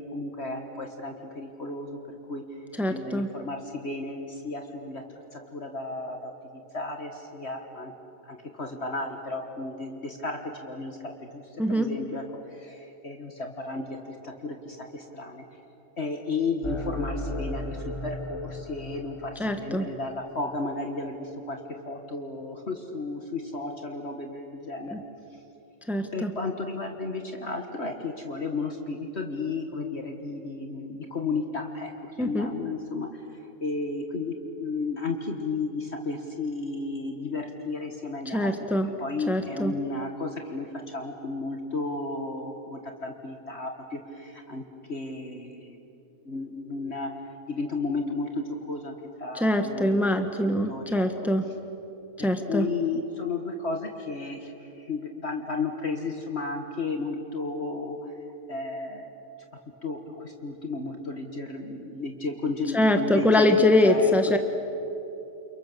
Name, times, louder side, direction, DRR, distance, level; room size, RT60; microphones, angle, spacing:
voice 1, 0.1-2.0 2.3-2.4 2.9-5.0 5.3-7.9 8.2-11.4 11.7-15.4 16.0-21.6 21.9-25.0 26.1-31.9 32.2-33.2 33.6-38.5 39.0-44.6 44.9-45.8 46.3-47.1 47.5-51.1 52.2-58.0 58.5-59.1 59.8-64.1, left 3 dB, 50° left, 3 dB, 2.0 m, -33 dB
voice 2, 2.8-3.3 11.6-11.9 19.4-19.8 24.9-25.0 25.9-26.3 32.2-32.5 38.3-38.9 39.3-39.7 49.4-51.4 52.2-52.6 62.7-64.4, left 1 dB, ahead, 6 dB, 1.4 m, -23 dB
sound 1, 16.6-20.7, left 2 dB, 25° left, 0.9 m, -36 dB
29.0 x 28.5 x 6.9 m, 3.0 s
omnidirectional pair, 1.5 m